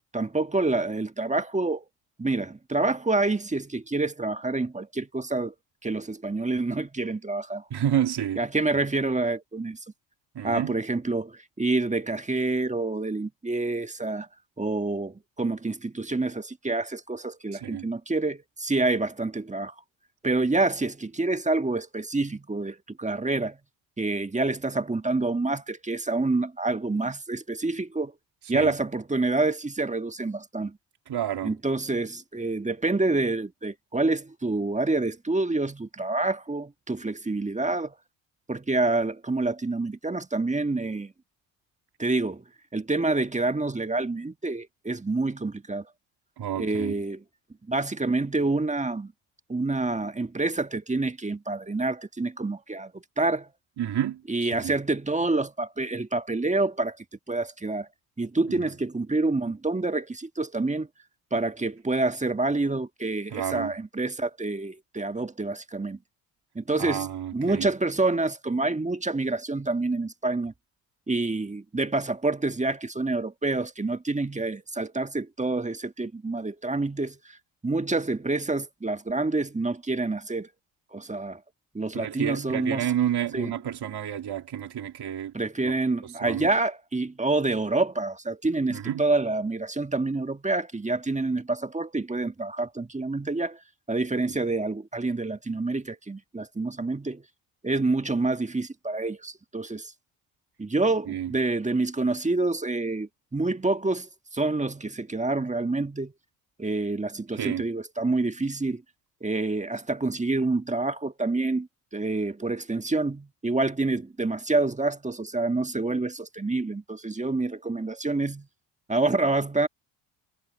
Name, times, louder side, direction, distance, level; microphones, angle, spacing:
voice 1, 0.1-1.8 2.2-5.5 5.8-7.6 8.4-9.8 10.4-14.3 14.6-19.7 20.2-23.6 24.0-28.1 28.5-30.8 31.4-37.9 38.5-41.1 42.0-42.4 42.7-45.9 46.6-47.2 47.7-49.1 49.5-53.5 54.3-57.0 57.3-57.9 58.2-60.9 61.3-66.0 66.5-67.1 67.3-70.5 71.1-77.4 77.6-80.5 80.9-81.4 81.7-82.9 83.3-83.5 85.3-93.6 93.9-97.2 97.6-99.9 100.6-106.1 106.6-108.8 109.2-111.7 111.9-118.5 118.9-119.7, right 2 dB, 15° right, 1.5 m, -27 dB
voice 2, 7.7-8.4 10.3-10.7 17.5-17.8 28.5-28.7 31.1-31.5 46.4-46.9 53.8-54.2 54.5-54.7 58.6-58.7 63.3-63.7 66.8-67.7 81.9-85.3 85.6-85.7 86.0-86.5 88.7-89.0 101.1-101.3 107.3-107.6, right 10 dB, 55° right, 2.7 m, -29 dB
supercardioid pair, 65°, 48 cm